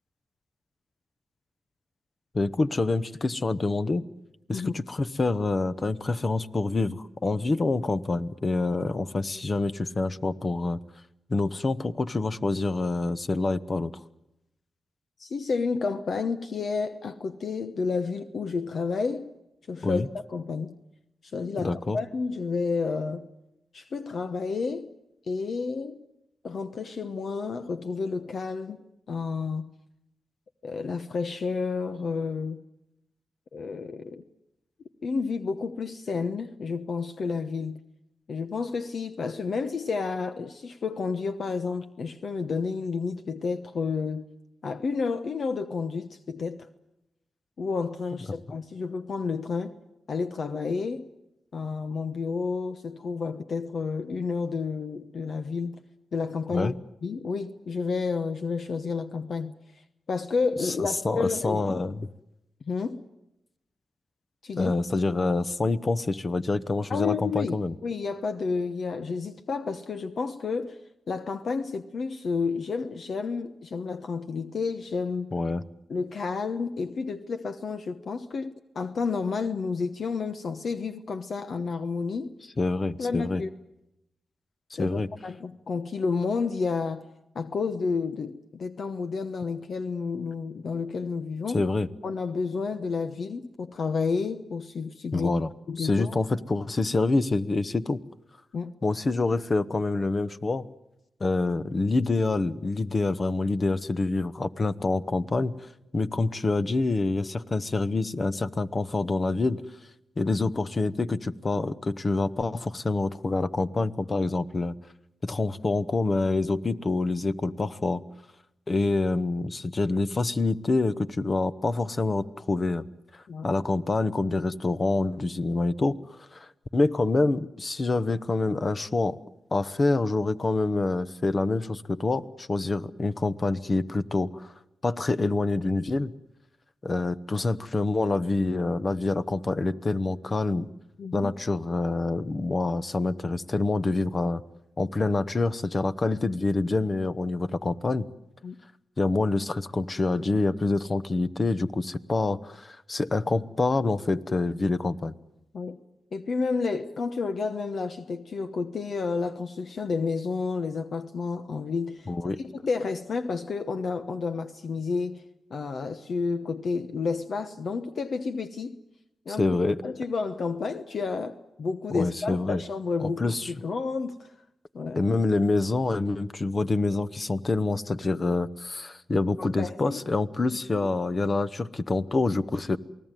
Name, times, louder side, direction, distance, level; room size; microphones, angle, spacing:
voice 1, 2.3-4.0 4.5-10.8 11.3-13.9 19.8-20.1 21.6-22.0 56.5-56.7 60.6-62.1 64.6-67.7 75.3-75.6 82.6-83.4 84.8-85.1 91.5-91.9 95.1-95.5 95.8-98.0 98.8-100.7 101.2-105.6 105.9-109.6 110.2-114.7 115.2-118.0 118.7-122.9 123.1-126.0 126.3-129.2 129.5-134.5 134.8-136.1 136.8-140.7 141.1-144.4 144.8-148.1 149.0-155.1 162.1-162.4 169.4-169.8 171.9-172.6 173.0-173.5 175.0-182.8, left 3 dB, 40° left, 1.1 m, -26 dB
voice 2, 15.2-19.3 19.7-20.0 20.3-20.7 21.2-23.3 23.7-24.9 25.3-26.1 26.4-29.7 30.6-32.6 33.5-34.2 35.0-37.8 38.3-44.2 44.6-46.7 47.6-49.8 50.1-51.1 51.5-55.8 56.1-56.7 57.0-59.5 60.1-61.8 62.7-63.0 64.4-64.7 66.9-67.6 67.8-70.8 71.1-75.3 75.9-82.3 83.0-83.5 84.7-87.0 87.3-91.6 92.0-95.3 95.7-96.2 98.5-98.7 123.3-123.5 141.0-141.3 148.4-148.6 155.5-155.8 156.1-162.1 162.4-165.2 165.5-168.8 169.3-169.4 169.8-174.3 174.7-175.0 179.4-180.0, left 4 dB, 70° left, 1.1 m, -30 dB
28.0 x 18.5 x 9.2 m
cardioid pair, 65°, 0 cm